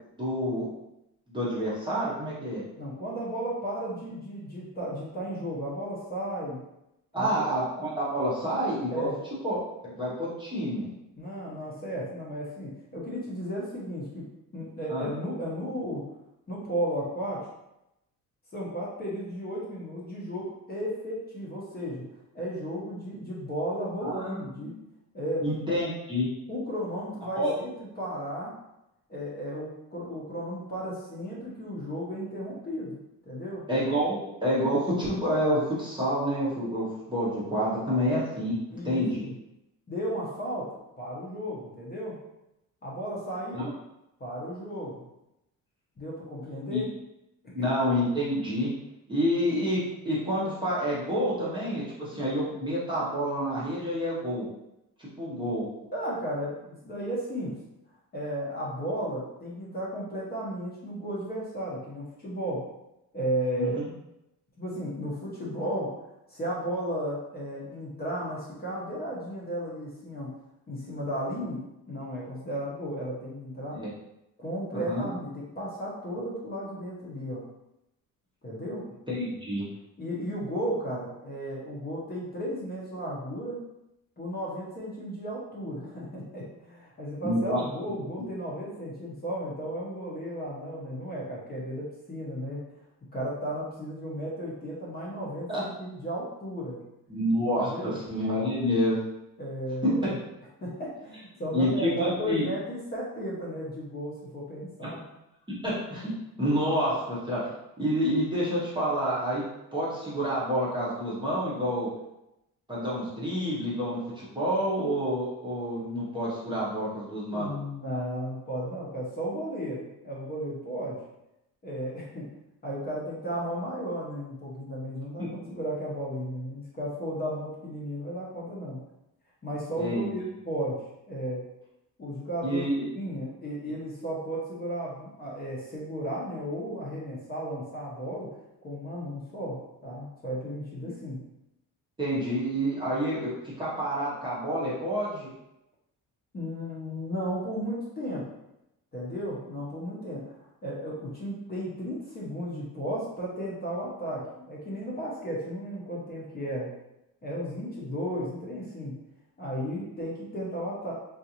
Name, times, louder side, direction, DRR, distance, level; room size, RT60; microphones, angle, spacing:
voice 1, 0.2-0.7 1.3-2.6 7.1-9.1 9.4-9.6 9.8-10.9 14.9-15.1 24.0-24.7 25.4-26.3 27.3-27.5 33.7-39.3 43.5-43.7 46.7-46.8 47.5-48.7 49.1-54.5 55.0-55.7 63.6-63.9 73.7-73.9 74.9-75.1 79.1-79.6 87.2-87.6 95.5-95.6 97.1-99.0 99.8-100.1 101.5-102.5 105.6-106.1 106.4-107.5 107.8-109.4 109.7-111.9 112.7-117.5 125.2-125.3 129.8-130.1 132.4-132.9 142.0-145.3, equal, 15° right, -8 dB, 0.7 m, -28 dB
voice 2, 2.8-6.6 7.2-7.5 8.9-9.2 11.2-14.3 14.5-16.0 16.5-17.4 18.5-22.0 22.3-24.7 25.1-25.4 26.5-28.5 29.1-33.0 33.2-33.6 38.7-39.3 39.9-40.7 41.0-42.2 42.8-43.7 44.2-45.0 46.0-46.9 47.6-47.7 55.9-57.6 58.1-62.6 63.1-63.8 64.6-65.9 66.3-70.3 70.7-73.8 74.4-77.4 78.4-78.8 80.0-83.6 84.2-92.6 93.1-96.8 97.6-97.9 99.4-100.2 100.6-105.0 117.3-121.0 121.6-122.3 122.6-128.8 129.4-130.8 131.1-131.4 132.0-132.7 133.0-138.3 138.6-141.2 146.3-148.2 148.9-156.7 157.2-159.0 159.4-160.9, equal, 25° left, -5 dB, 0.7 m, -34 dB
3.8 x 2.4 x 2.8 m, 0.89 s
cardioid pair, 175°, 38 cm